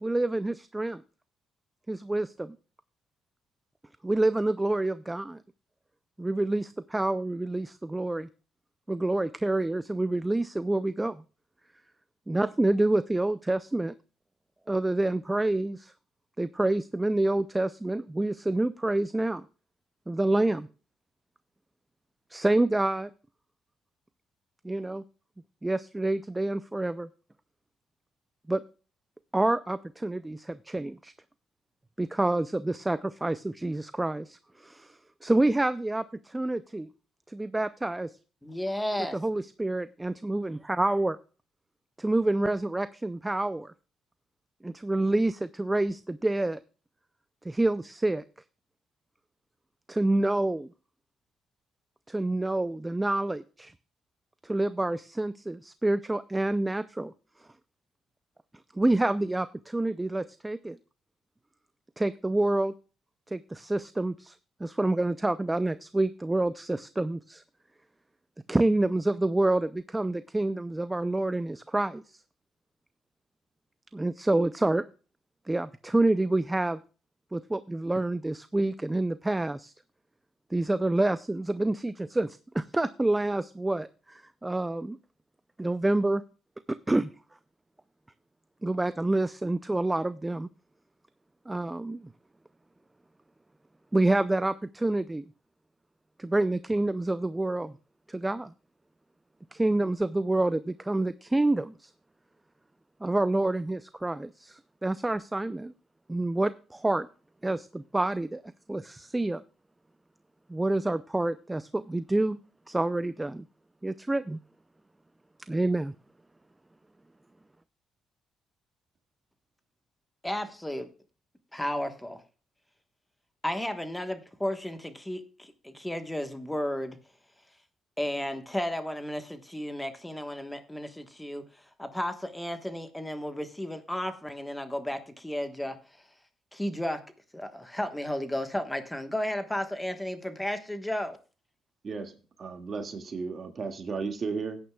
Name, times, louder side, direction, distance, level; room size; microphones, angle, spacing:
voice 1, 0.0-1.0 1.9-2.5 4.0-5.4 6.2-8.3 8.9-11.2 12.3-13.9 14.7-15.9 16.4-19.4 20.1-20.7 22.3-23.1 24.6-25.0 25.6-27.1 28.5-28.6 29.3-31.1 32.0-36.9 37.3-38.1 39.1-41.2 42.0-43.7 44.6-46.6 47.5-48.2 49.9-50.7 52.1-53.7 54.4-57.1 58.8-60.8 62.0-62.7 63.3-64.4 64.6-67.4 68.5-72.2 73.9-74.8 75.5-76.8 77.3-79.7 80.5-85.0 85.6-86.2 86.9-87.1 88.6-90.5 91.5-92.0 93.9-95.2 96.2-97.7 98.1-98.5 99.5-101.9 103.0-105.7 106.1-107.1 107.4-108.4 108.7-109.4 110.5-112.4 112.7-113.4 113.8-114.4 115.5-115.9, right 2 dB, 15° right, 0.4 m, -27 dB
voice 2, 38.4-39.2 120.2-120.9 121.5-122.2 123.4-127.0 128.0-135.8 136.5-137.0 137.3-141.2, left 1 dB, 10° left, 1.2 m, -33 dB
voice 3, 142.4-144.6, right 4 dB, 45° right, 1.9 m, -34 dB
16.5 x 9.3 x 2.3 m
cardioid pair, 90°, 0 cm